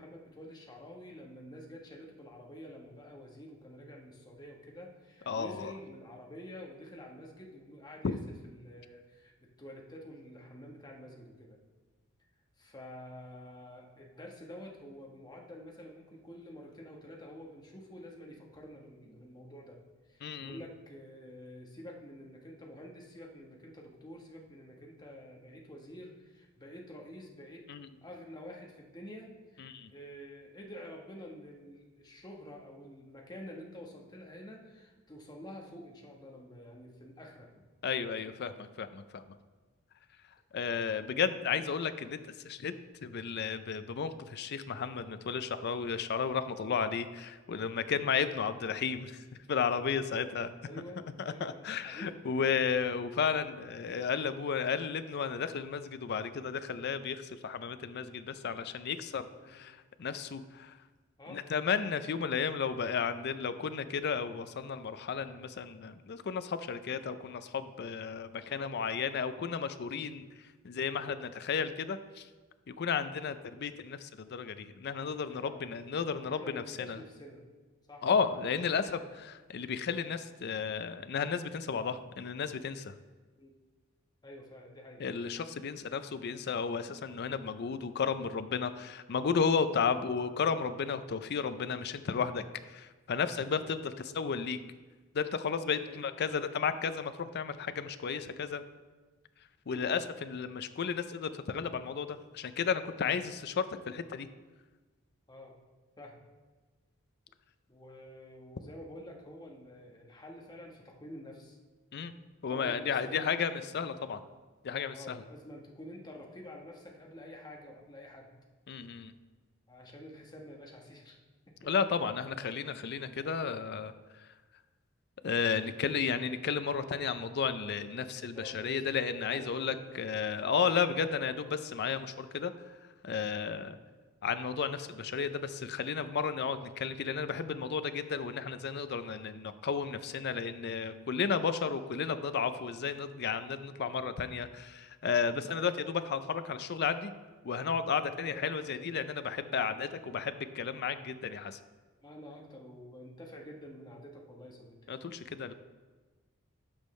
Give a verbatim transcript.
محمد متولي الشعراوي لما الناس جت شالته بالعربيه لما بقى وزير وكان راجع من السعوديه وكده، نزل من العربيه ودخل على المسجد وقعد يغسل في التواليتات والحمام بتاع المسجد وكده. فالدرس دوت هو بمعدل مثلا ممكن كل مرتين او ثلاثه هو بنشوفه لازم يفكرنا بالموضوع ده. يقول لك سيبك من انك انت مهندس، سيبك من انك انت دكتور، سيبك من انك انت بقيت وزير، بقيت رئيس، بقيت اغنى واحد في الدنيا، ادعي ربنا ان الشهرة او المكانة اللي انت وصلت لها هنا توصل لها فوق ان شاء الله لما يعني في الاخرة. ايوه ايوه فاهمك فاهمك فاهمك أه بجد عايز اقول لك ان انت استشهدت بموقف الشيخ محمد متولي الشعراوي الشعراوي رحمه الله عليه، ولما كان مع ابنه عبد الرحيم في العربيه ساعتها وفعلا قال لابوه قال لابنه انا داخل المسجد، وبعد كده ده خلاه بيغسل في حمامات المسجد بس علشان يكسر نفسه. نتمنى في يوم من الايام لو بقى عندنا لو كنا كده او وصلنا لمرحله ان مثلا كنا اصحاب شركات او كنا اصحاب مكانه معينه او كنا مشهورين زي ما احنا بنتخيل كده، يكون عندنا تربيه النفس للدرجه دي ان احنا نقدر نربي نقدر نربي نفسنا. اه لان للاسف اللي بيخلي الناس انها الناس بتنسى بعضها، ان الناس بتنسى. ايوه فعلا دي حقيقة. الشخص بينسى نفسه، بينسى هو اساسا انه هنا بمجهود وكرم من ربنا، مجهود هو وتعب وكرم ربنا وتوفيق ربنا، مش انت لوحدك. فنفسك بقى بتفضل تسول ليك، ده انت خلاص بقيت كذا، ده انت معاك كذا، ما تروح تعمل حاجه مش كويسه كذا. وللاسف مش كل الناس تقدر تتغلب على الموضوع ده، عشان كده انا كنت عايز استشارتك في الحته دي. اه فاهم. وزي ما بقول لك هو الحل فعلا في تقويم النفس. امم هو دي دي حاجه مش سهله طبعا، دي حاجه مش سهله. لازم تكون انت الرقيب على نفسك قبل اي حاجه وقبل اي حد. امم عشان الحساب ما يبقاش عسير. لا طبعا احنا خلينا خلينا كده آه نتكلم يعني نتكلم مره تانية عن موضوع النفس البشريه ده، لان عايز اقول لك اه, آه لا بجد انا يا دوب بس معايا مشوار كده آه عن موضوع النفس البشريه ده، بس خلينا بمره نقعد نتكلم فيه، لان انا بحب الموضوع ده جدا، وان احنا ازاي نقدر نقوم نفسنا، لان كلنا بشر وكلنا بنضعف، وازاي يعني نطلع مره تانية. آه بس انا دلوقتي يا دوبك هتحرك على الشغل عندي، وهنقعد قعده تانية حلوه زي دي، لان انا بحب قعداتك وبحب الكلام معاك جدا يا حسن. انا اكتر وبنتفع جدا من قعدتك والله يا صديقي. ما تقولش كده.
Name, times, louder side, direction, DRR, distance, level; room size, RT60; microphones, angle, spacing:
voice 1, 0.0-11.6 12.6-19.8 20.1-27.7 28.0-37.6 50.1-50.3 50.6-52.2 59.4-59.6 61.2-61.4 68.5-69.0 69.3-69.5 71.0-71.2 75.3-77.5 77.9-78.0 78.8-79.0 83.4-83.5 84.2-85.1 95.9-96.0 99.7-99.9 105.3-105.6 106.0-106.2 107.7-111.6 112.5-113.8 114.9-118.3 119.7-121.2 121.5-121.7 123.1-123.4 128.3-130.8 133.6-133.8 145.3-145.5 148.0-148.6 149.7-150.3 152.0-154.8, left 1 dB, 20° left, 0 dB, 1.1 m, -49 dB
voice 2, 5.3-5.7 8.0-8.1 20.2-20.6 27.7-27.9 29.6-29.9 37.8-39.2 40.5-42.2 42.4-42.7 43.0-49.2 49.5-50.5 51.4-60.7 61.3-70.2 70.6-72.3 72.7-77.0 78.0-78.8 79.5-82.9 85.0-92.4 92.7-94.6 95.1-98.6 99.7-104.3 111.9-112.1 112.4-114.2 114.6-115.2 118.7-119.1 121.6-123.9 125.2-132.5 133.0-133.8 134.2-147.1 147.4-151.6 154.9-155.5, left 6 dB, 55° left, 12 dB, 0.4 m, -33 dB
11.5 x 6.4 x 3.2 m, 1.3 s
head